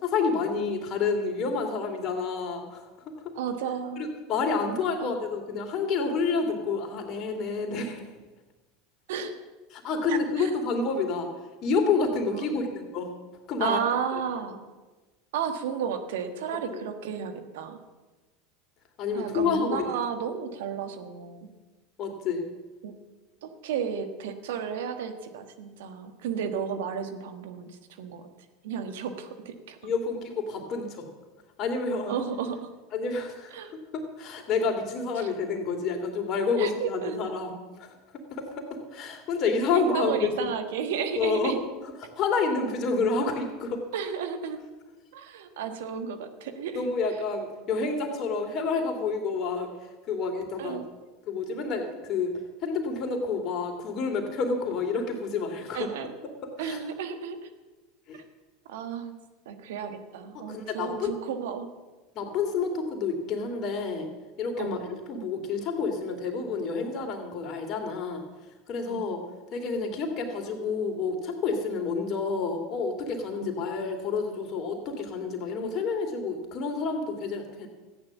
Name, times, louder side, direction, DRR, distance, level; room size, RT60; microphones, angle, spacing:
voice 1, 0.0-2.8 4.0-8.0 9.7-11.3 11.6-13.1 13.5-13.8 16.7-16.8 19.0-19.9 22.0-22.5 29.8-31.1 31.6-32.1 32.9-33.5 33.9-37.6 38.3-40.5 41.2-41.5 42.0-43.8 46.7-49.7 50.1-50.8 51.3-52.3 52.6-55.9 56.4-56.8 58.1-58.2 60.3-61.1 62.1-64.1 64.4-68.2 68.7-69.2 69.5-77.7, left 4 dB, 45° left, 4 dB, 2.9 m, -29 dB
voice 2, 3.3-4.0 5.0-5.2 9.1-9.4 10.1-10.5 12.3-12.5 13.6-14.6 15.3-17.8 19.1-21.5 22.8-22.9 23.4-27.7 28.0-28.2 28.6-29.8 32.1-32.7 33.5-33.7 35.2-35.3 36.6-37.3 39.7-41.6 43.9-44.6 45.1-46.9 50.6-50.8 55.7-56.1 56.6-57.5 58.1-58.2 58.7-59.1 59.4-61.7 64.6-64.9 68.9-69.0 73.4-73.5, right 7 dB, 70° right, 8 dB, 1.5 m, -33 dB
14.0 x 9.6 x 7.2 m, 1.2 s
hypercardioid pair, 85°, 0 cm